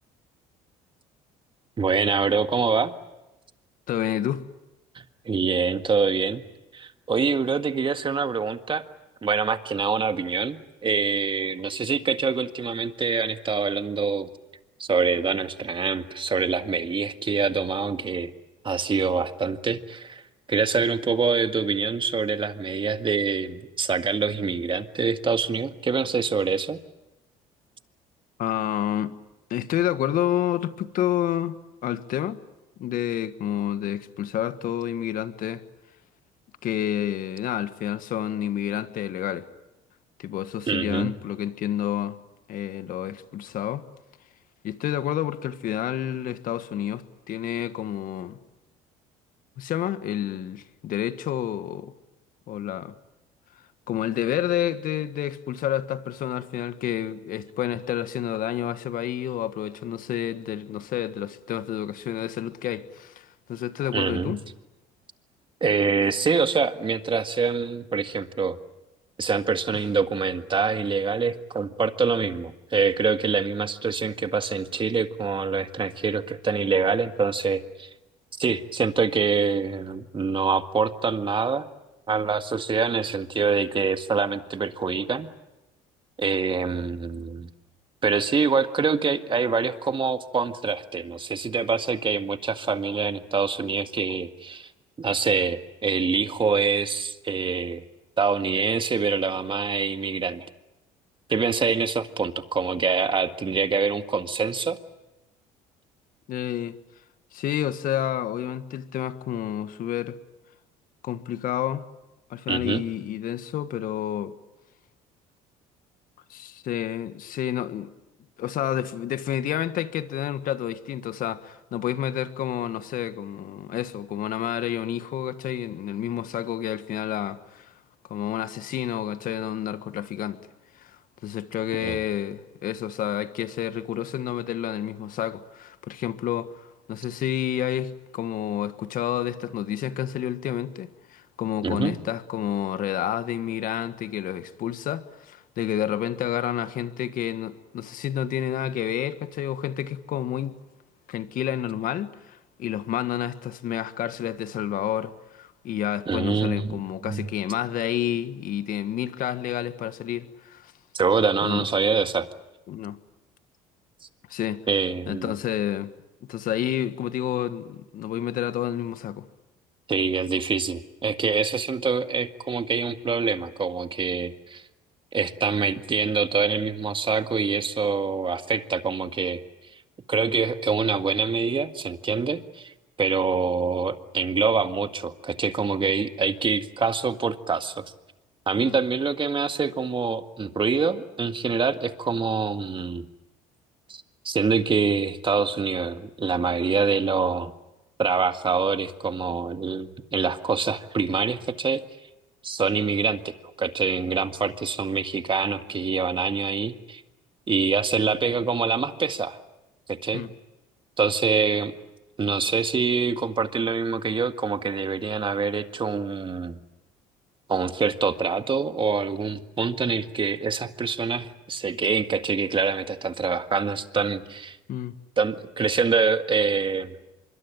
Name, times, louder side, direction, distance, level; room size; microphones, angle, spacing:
voice 1, 1.8-2.9 5.0-6.4 6.7-8.8 9.2-14.3 14.8-18.3 18.6-20.2 20.5-26.8 40.7-41.1 63.9-64.4 65.6-68.6 69.2-77.9 78.4-81.7 82.1-85.3 86.2-87.5 88.0-94.7 95.0-97.8 98.2-100.5 101.3-104.8 112.5-112.8 131.8-132.0 141.6-142.0 156.1-157.3 160.9-162.3 164.7-165.3 169.9-174.6 175.1-179.4 180.1-182.7 183.0-187.8 188.5-193.1 193.9-197.5 198.0-201.8 202.4-207.0 207.5-209.4 209.9-210.2 211.0-211.7 212.2-216.6 217.5-224.6 225.2-226.9, right 5 dB, 30° right, 1.8 m, -25 dB
voice 2, 3.9-4.5 28.4-29.1 29.5-32.4 32.8-35.6 36.6-39.5 40.2-42.2 42.5-43.8 44.6-48.4 49.6-51.9 52.5-53.0 53.9-64.4 106.3-106.7 107.3-110.2 111.0-111.8 112.3-114.3 116.3-117.9 118.4-127.7 128.1-130.4 130.7-150.6 151.1-160.7 161.4-161.7 162.7-163.0 164.3-164.6 165.1-165.9 166.3-169.2 188.6-188.8 210.1-210.3 224.7-224.9, left 11 dB, 60° left, 1.6 m, -29 dB
25.0 x 23.0 x 9.0 m
supercardioid pair, 75°, 16 cm